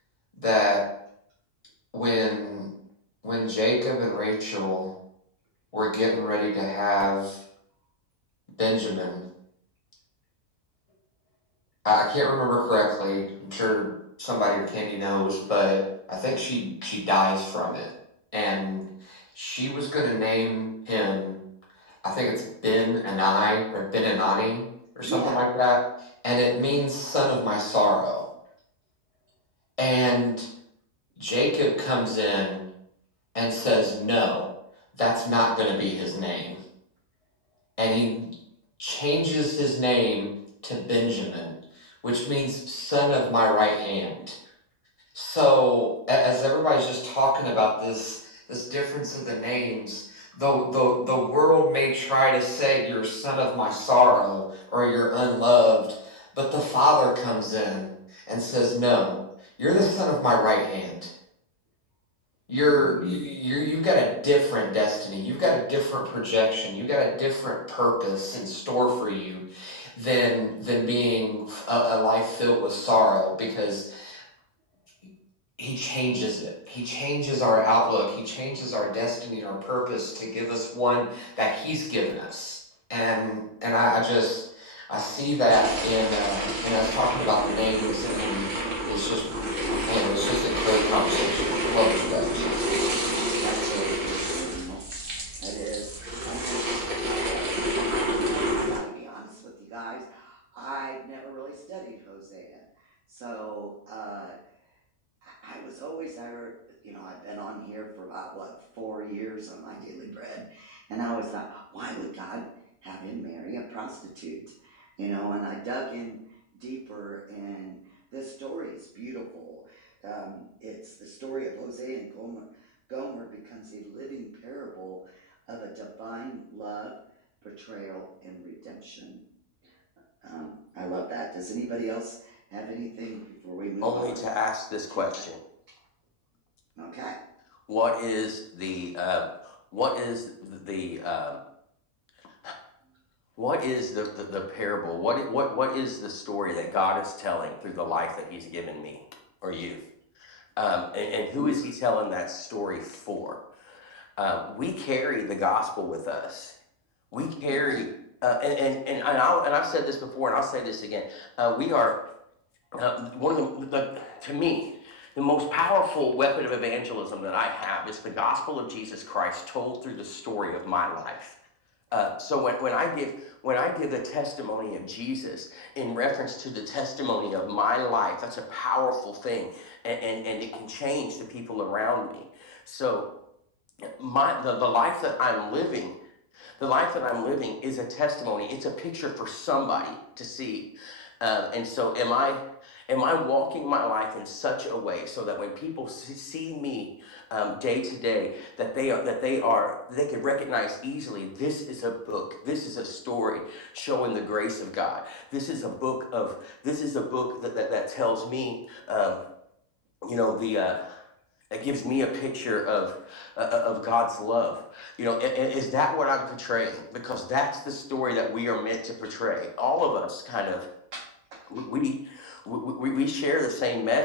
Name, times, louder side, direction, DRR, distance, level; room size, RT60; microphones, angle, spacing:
voice 1, 0.4-0.8 1.9-2.7 3.2-4.9 5.7-7.4 8.6-9.2 11.8-13.9 14.2-17.9 18.3-21.4 22.0-24.6 25.0-28.3 29.8-30.5 31.2-32.6 33.3-34.5 35.0-36.6 37.8-38.3 38.8-40.3 40.6-41.5 41.8-44.4 45.1-59.2 59.6-61.1 62.5-74.2 75.6-82.6 82.9-88.5 88.9-89.5 89.9-92.7, left 1 dB, 35° left, -5 dB, 0.6 m, -25 dB
voice 2, 25.0-25.5 62.7-63.0 93.1-95.1 95.4-97.8 98.1-104.4 105.2-106.5 106.8-112.5 112.8-127.0 127.4-129.2 129.6-129.8 130.2-134.3 134.9-135.2 135.7-135.8 136.8-137.2 151.3-151.6 157.5-157.9 220.9-221.5, right 3 dB, 75° right, -4 dB, 1.0 m, -37 dB
sound 1, 85.5-98.8, equal, 45° right, 0.9 m, -28 dB
voice 3, 133.8-135.4 137.7-141.4 142.4-142.5 143.4-149.0 149.4-149.8 150.2-153.3 153.6-156.5 157.1-157.8 158.2-161.9 162.7-171.3 171.9-183.0 183.8-185.9 186.3-209.2 210.0-211.0 211.5-220.7 221.5-224.0, left 3 dB, 70° left, 4 dB, 0.9 m, -28 dB
2.9 x 2.6 x 2.7 m, 0.71 s
omnidirectional pair, 1.5 m